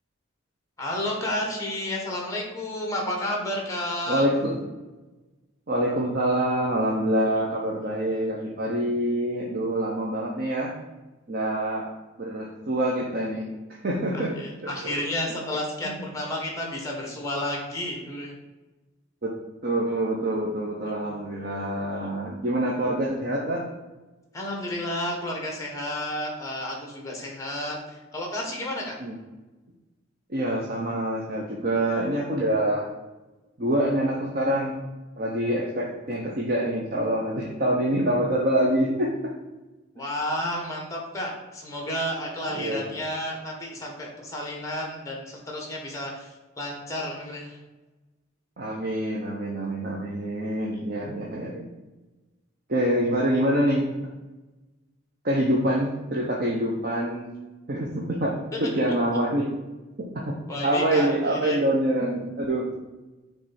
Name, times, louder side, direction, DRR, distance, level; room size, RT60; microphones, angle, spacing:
voice 1, 0.8-4.3 7.2-8.3 8.6-8.9 14.3-18.3 20.8-22.1 24.3-28.9 39.9-47.6 58.5-58.7 60.5-61.6, left 1 dB, 15° left, 0 dB, 1.4 m, -32 dB
voice 2, 4.1-4.6 5.7-10.7 11.3-11.9 12.2-14.3 14.6-14.9 15.8-16.0 19.2-19.3 19.6-23.6 29.0-29.1 30.3-33.0 33.6-34.7 35.2-39.3 42.5-42.9 48.6-51.6 52.7-54.1 55.2-57.3 57.7-58.4 58.6-59.5 60.3-60.4 60.6-62.7, right 1 dB, 45° right, -2 dB, 0.8 m, -26 dB
7.7 x 3.4 x 4.2 m, 1.1 s
head